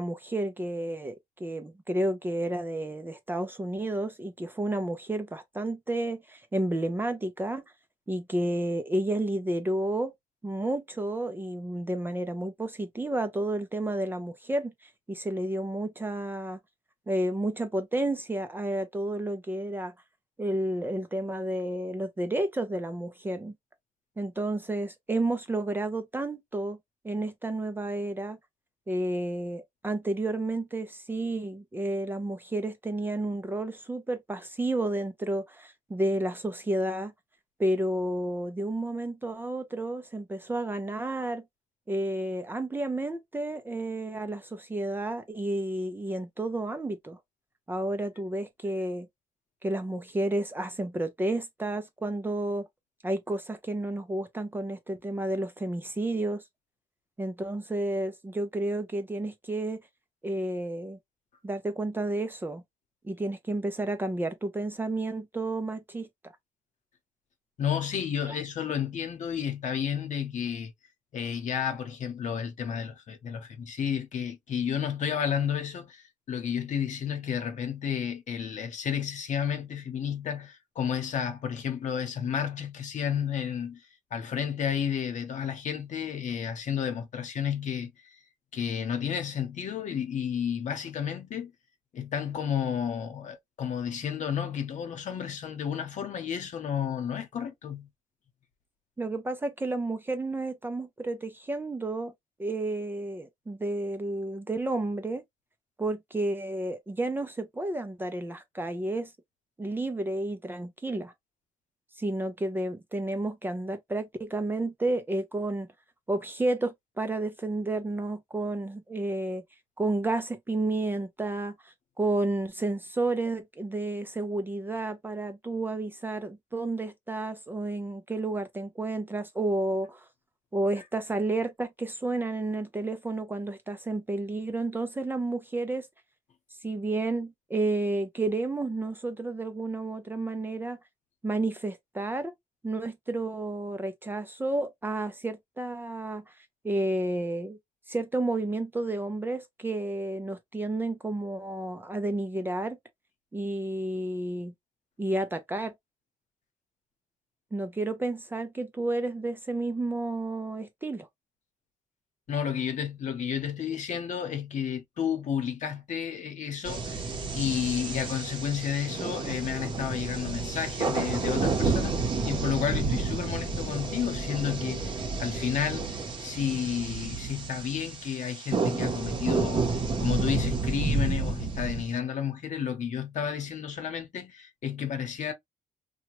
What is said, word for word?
mujer que, que creo que era de, de Estados Unidos y que fue una mujer bastante emblemática y que ella lideró mucho y de manera muy positiva todo el tema de la mujer y se le dio mucha, eh, mucha potencia a todo lo que era el, el tema de los derechos de la mujer. Entonces, hemos logrado tanto en esta nueva era. Eh, anteriormente sí, eh, las mujeres tenían un rol súper pasivo dentro de la sociedad, pero de un momento a otro se empezó a ganar eh, ampliamente eh, a la sociedad y, y en todo ámbito. Ahora tú ves que, que las mujeres hacen protestas cuando hay cosas que no nos gustan con este tema de los femicidios. Entonces yo creo que tienes que eh, darte cuenta de eso y tienes que empezar a cambiar tu pensamiento machista. No, sí, yo eso lo entiendo y está bien de que eh, ya, por ejemplo, el tema de los, fe- de los femicidios, que, que yo no estoy avalando eso, lo que yo estoy diciendo es que de repente el, el ser excesivamente feminista, como esas, por ejemplo, esas marchas que hacían en, al frente ahí de, de toda la gente, eh, haciendo demostraciones que, que no tienen sentido y, y básicamente están como, como diciendo, ¿no?, que todos los hombres son de una forma y eso no, no es correcto. Lo que pasa es que las mujeres nos estamos protegiendo eh, del, del hombre porque ya no se puede andar en las calles libre y tranquila, sino que de- tenemos que andar prácticamente eh, con objetos para defendernos, con, eh, con gases pimienta, con sensores de seguridad para tú avisar dónde estás o en qué lugar te encuentras, o, o estas alertas que suenan en el teléfono cuando estás en peligro. Entonces las mujeres, si bien eh, queremos nosotros de alguna u otra manera manifestar nuestro rechazo a cierta, eh, cierto movimiento de hombres que nos tienden como a denigrar y, y atacar. No quiero pensar que tú eres de ese mismo estilo. No, lo que yo te, lo que yo te estoy diciendo es que tú publicaste eso y, y a consecuencia de eso eh, me han estado llegando mensajes de, de otras personas y por lo cual estoy súper molesto contigo, siendo que al final si, si está bien que hay gente que ha cometido, como tú dices, crímenes o que está denigrando a las mujeres, lo que yo estaba diciendo solamente es que parecía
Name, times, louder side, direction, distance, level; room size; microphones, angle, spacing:
voice 1, 0.0-7.6 8.1-10.1 10.4-16.6 17.1-19.9 20.4-23.5 24.2-26.8 27.0-28.4 28.9-37.1 37.6-41.4 41.9-47.2 47.7-49.1 49.6-52.6 53.0-56.4 57.2-59.8 60.2-61.0 61.4-62.6 63.0-66.1 99.0-102.1 102.4-105.2 105.8-109.1 109.6-111.1 112.0-115.7 116.1-119.4 119.8-130.0 130.5-135.9 136.6-140.8 141.2-142.3 142.6-146.3 146.6-147.6 147.9-152.8 153.3-154.5 155.0-155.7 157.5-161.1, right 2 dB, 15° right, 0.5 m, -31 dB
voice 2, 67.6-70.7 71.1-83.8 84.1-88.2 88.5-91.5 91.9-97.9 162.3-174.8 175.2-179.7 180.0-185.3, left 8 dB, 60° left, 1.0 m, -31 dB
sound 1, 166.6-182.0, right 4 dB, 35° right, 0.8 m, -30 dB
2.8 x 2.3 x 2.9 m
cardioid pair, 135°, 14 cm